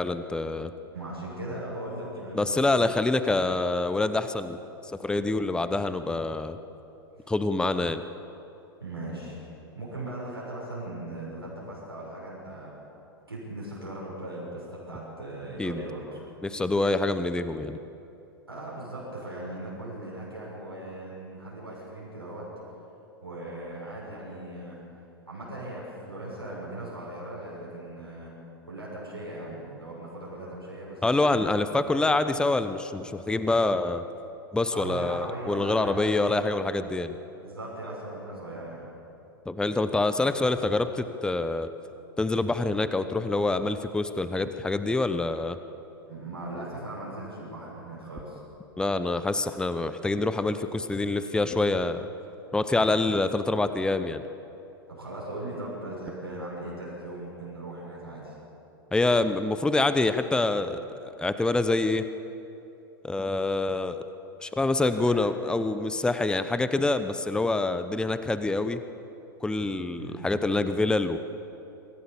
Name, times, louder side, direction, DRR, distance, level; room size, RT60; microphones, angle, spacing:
voice 1, 0.0-0.7 2.3-6.6 7.3-8.0 15.6-15.8 16.4-17.8 31.0-34.0 34.5-37.2 39.5-41.7 42.2-45.6 48.8-52.1 52.5-54.2 58.9-62.0 63.0-64.0 64.4-68.8 69.4-71.3, left 2 dB, 5° left, 11 dB, 0.9 m, -26 dB
voice 2, 0.9-2.6 8.8-12.7 13.3-16.2 18.5-22.5 23.2-24.8 25.3-28.3 28.6-31.4 34.7-36.4 37.4-38.8 40.4-40.6 46.1-48.4 54.9-58.3 64.9-65.2 70.0-70.3, right 1 dB, 85° right, -6 dB, 6.9 m, -38 dB
26.0 x 15.5 x 7.2 m, 2.9 s
figure-of-eight pair, 90°, 12 cm